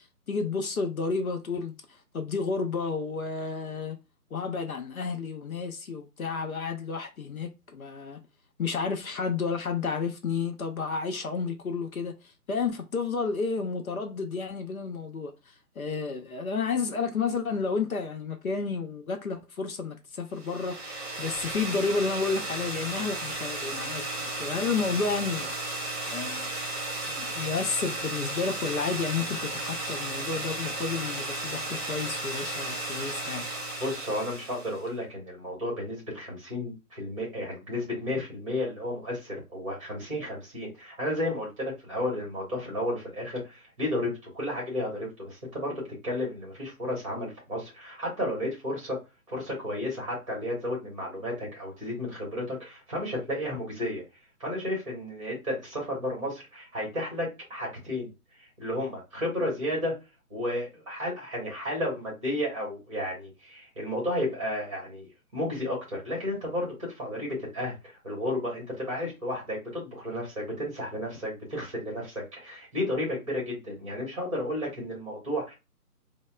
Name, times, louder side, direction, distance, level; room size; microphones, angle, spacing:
voice 1, 0.3-1.7 2.1-4.0 4.3-8.2 8.6-12.1 12.5-15.3 15.8-25.5 26.0-26.6 27.1-33.5, left 4 dB, 65° left, 0.7 m, -31 dB
sound 1, 20.4-34.8, right 2 dB, 40° right, 0.8 m, -34 dB
voice 2, 33.8-45.7 46.0-49.0 49.3-54.0 54.4-58.1 58.6-59.9 60.3-66.7 67.0-75.5, left 1 dB, 20° right, 1.2 m, -32 dB
4.0 x 2.0 x 2.3 m
figure-of-eight pair, 160°, 46 cm